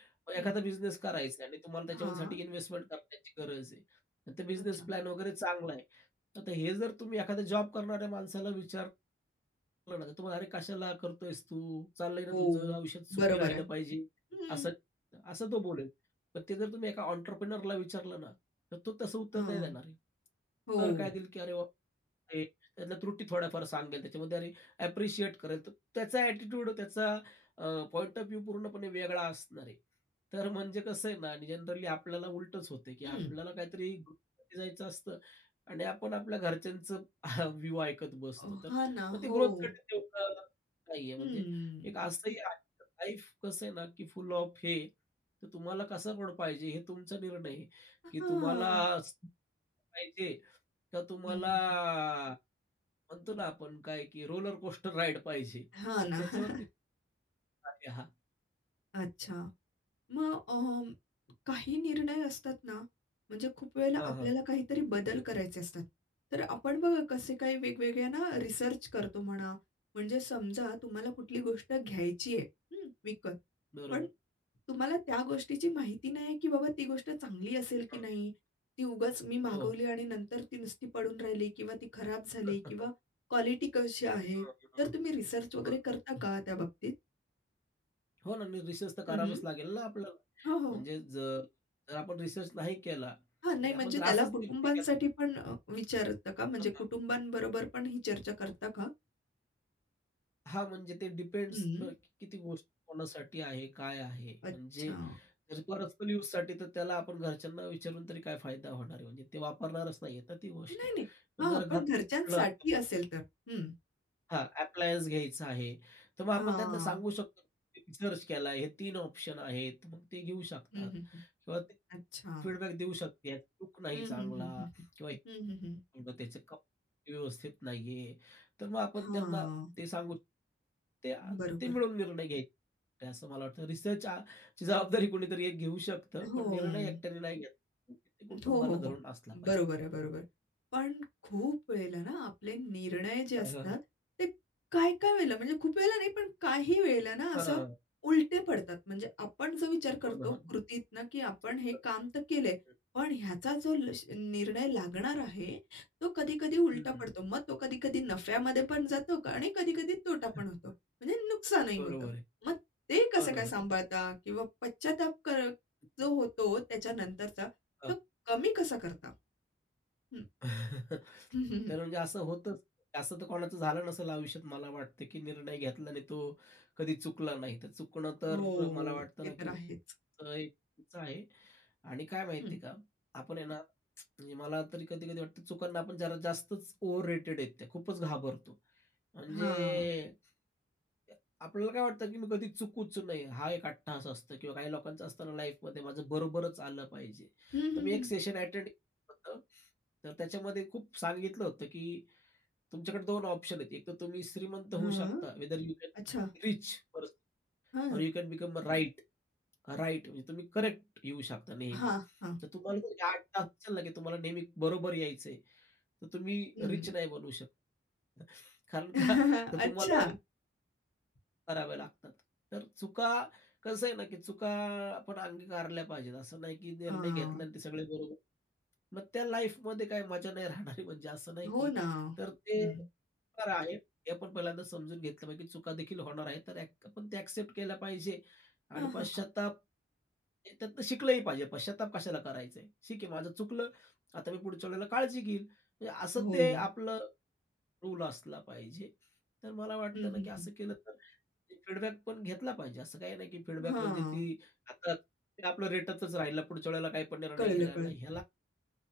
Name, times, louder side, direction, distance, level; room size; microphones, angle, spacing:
voice 1, 0.0-3.0 3.4-3.8 4.3-6.0 6.3-8.9 9.9-14.1 14.5-14.7 15.1-15.9 16.3-18.4 18.7-19.9 20.8-21.7 22.3-22.4 22.8-29.8 30.3-34.0 34.5-38.7 39.1-40.5 40.9-41.4 41.8-42.6 43.0-44.9 45.4-49.1 49.9-50.6 50.9-52.4 53.1-55.7 56.2-56.5 57.6-58.1 64.0-64.3 73.7-74.1 77.9-78.0 79.5-79.7 82.4-82.5 84.4-84.5 85.6-85.7 88.2-91.5 91.9-93.2 93.6-94.5 94.7-94.8 100.5-101.9 102.2-102.6 102.9-111.8 112.3-112.5 114.3-117.3 117.9-121.7 122.4-123.4 123.7-124.7 125.0-125.2 125.9-126.6 127.1-129.5 129.8-130.2 131.0-132.4 133.0-137.5 137.9-139.5 143.4-143.7 147.3-147.7 150.0-150.5 156.7-157.0 161.8-162.2 163.2-163.5 167.8-167.9 170.4-171.3 171.7-172.6 172.9-179.6 180.2-180.5 180.9-182.8 183.1-183.6 184.2-188.5 189.1-190.1 191.4-198.7 199.2-199.6 200.0-202.0 202.7-205.9 206.4-207.1 207.9-208.9 209.7-211.9 212.5-215.6 216.1-217.5 218.2-219.2 219.5-220.1 221.5-222.1 222.5-228.1 228.9-231.7 232.2-232.7 233.4-233.8 234.1-236.7 237.0-239.6 240.4-245.5 245.8-247.1 247.8-248.9 249.4-251.2 251.7-255.0 255.4-258.2, left 1 dB, 15° left, 0.5 m, -39 dB
voice 2, 1.9-2.4 12.3-12.8 13.1-13.7 14.3-14.7 19.3-19.7 20.7-21.1 33.0-33.3 38.4-39.7 41.2-41.9 48.2-48.8 51.2-51.6 55.7-56.6 58.9-59.5 60.1-60.9 61.5-62.8 63.3-65.8 66.3-69.6 69.9-72.4 72.7-73.3 73.9-74.1 74.7-78.3 78.8-82.9 83.3-84.5 84.8-86.9 89.1-89.4 90.4-90.8 93.4-98.9 101.5-101.9 104.4-104.5 104.9-105.1 110.7-111.0 111.4-113.2 113.5-113.7 116.3-117.0 120.7-121.2 122.1-122.5 123.9-124.7 125.3-125.8 129.0-129.7 131.2-131.7 136.2-137.0 138.3-138.9 139.3-140.2 140.7-141.0 141.3-143.8 144.2-144.3 144.7-147.6 148.0-152.6 152.9-160.7 161.0-162.1 162.4-162.6 162.9-165.5 166.0-167.5 167.9-168.0 168.3-169.1 170.1-170.2 171.3-171.7 178.3-179.8 182.4-182.6 189.3-189.9 197.5-198.1 204.7-205.2 206.1-206.3 207.7-208.0 211.7-212.4 216.6-216.9 218.9-220.2 226.9-227.4 231.4-232.2 232.6-232.8 238.7-239.1 246.1-246.6 249.9-250.5 253.6-254.3 257.4-257.9, left 2 dB, 85° left, 0.8 m, -34 dB
2.2 x 2.1 x 2.7 m
head